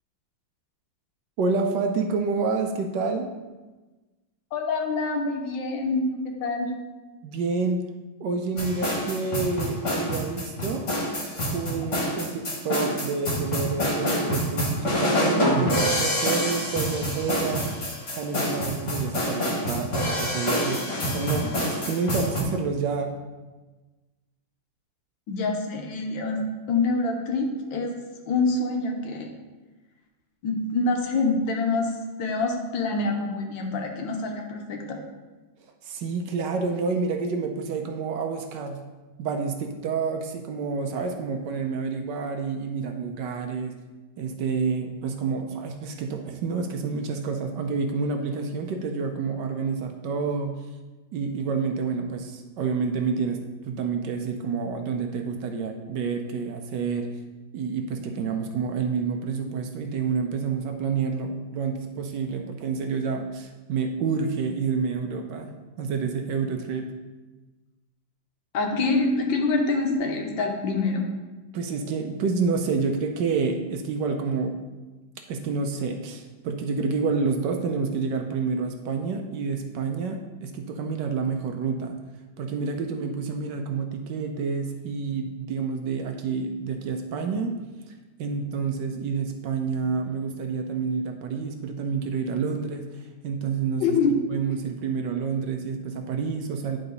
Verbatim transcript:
Hola Fati, ¿cómo vas? ¿Qué tal? Hola, hola, muy bien. ¿Tú qué tal? Bien. Oye, mira que había visto un, un TikTok de, de los rayos cósmicos y me pareció chévere y podría ser a, a mí se me hace curioso participar, hacer como, es que necesitamos hacerlos ya. Ya sé, Dios, un Eurotrip es un sueño que, n- no sé, debemos, debemos planearlo muy bien para que nos salga perfecto. Sí, claro, ¿no? Y mira que yo me puse ahí como a buscar varios TikToks y como, ¿sabes? Como ponerme a averiguar y, y mirar lugares, este, pues como, ¿sabes? Pues es que, to- es- no, es que son muchas cosas, aunque vi como una aplicación que te ayuda como a organizar todo y igualmente, bueno, pues obviamente me tienes tú también que decir como dónde te gustaría ver, qué hacer y, y pues que tengamos como el mismo presupuesto y de una empezamos a planearlo lo antes posible porque en serio ya me urge irme a Europa a hacer ese Eurotrip. ¿A qué, a qué lugar te gustaría visitar primero? Pues es que, pues no sé, yo creo que es que igual como, es que no sé, porque yo creo que igual los dos tenemos que llegar primero a España y de España es que toca mirar la mejor ruta, porque mira que yo me puse a mirar como tiquetes y digamos de aquí, de aquí a España, entonces y de España me gustaría también ir a París, pero también quiero ir a Londres, entonces no sé si podemos ir primero a Londres y después a París, o sea,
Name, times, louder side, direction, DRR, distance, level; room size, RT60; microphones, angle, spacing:
voice 1, 1.4-3.3 7.2-7.8 8.2-10.9 11.5-17.6 18.1-23.2 35.8-38.8 39.2-43.8 44.2-50.6 51.1-57.2 57.5-65.5 65.8-66.9 71.5-74.6 75.3-82.0 82.4-87.6 87.9-88.0 88.2-94.0 94.3-96.8, right 5 dB, 75° right, 4 dB, 1.1 m, -28 dB
voice 2, 4.5-6.7 25.3-26.4 26.7-27.9 28.3-29.3 30.4-31.9 32.2-35.0 68.5-71.0 93.8-94.2, left 3 dB, 70° left, 2 dB, 1.6 m, -26 dB
sound 1, 8.6-22.4, equal, 35° left, 1.8 m, -26 dB
10.5 x 3.9 x 3.9 m, 1.2 s
omnidirectional pair, 2.2 m